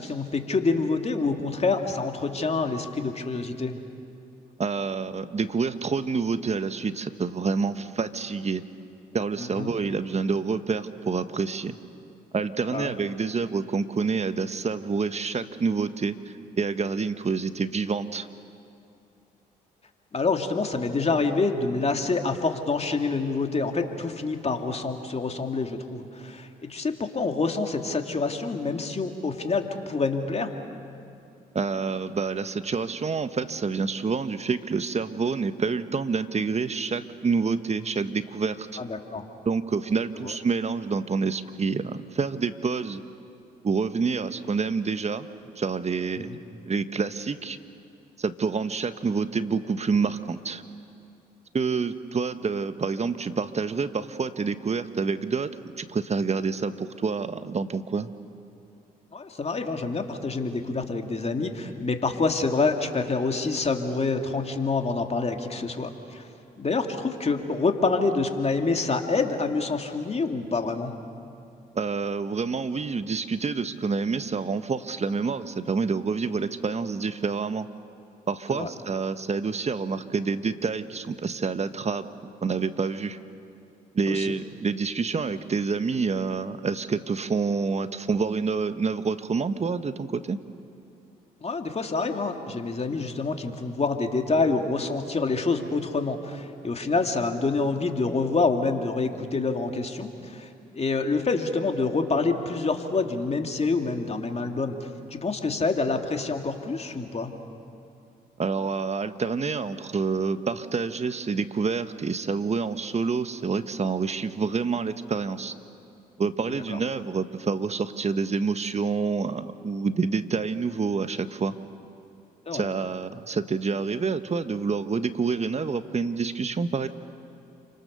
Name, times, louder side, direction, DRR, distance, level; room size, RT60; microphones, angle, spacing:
voice 1, 0.0-3.7 9.4-9.7 12.7-12.9 20.1-30.5 38.8-39.2 40.2-40.3 46.2-46.4 59.1-66.3 66.6-70.9 78.5-78.7 84.1-84.3 91.4-107.3 116.5-116.8 122.5-122.7, left 3 dB, 35° left, 4 dB, 2.8 m, -27 dB
voice 2, 4.6-8.6 9.1-11.8 12.3-16.2 16.6-18.3 31.5-38.8 39.4-43.0 43.6-45.3 45.6-46.3 46.6-47.6 48.2-50.6 51.5-55.5 55.8-58.1 71.7-77.7 78.3-82.0 82.4-83.2 83.9-90.4 108.4-115.5 116.2-121.5 122.5-126.9, right 5 dB, 35° right, 11 dB, 1.4 m, -27 dB
28.5 x 25.5 x 7.0 m, 2.6 s
hypercardioid pair, 50°, 19 cm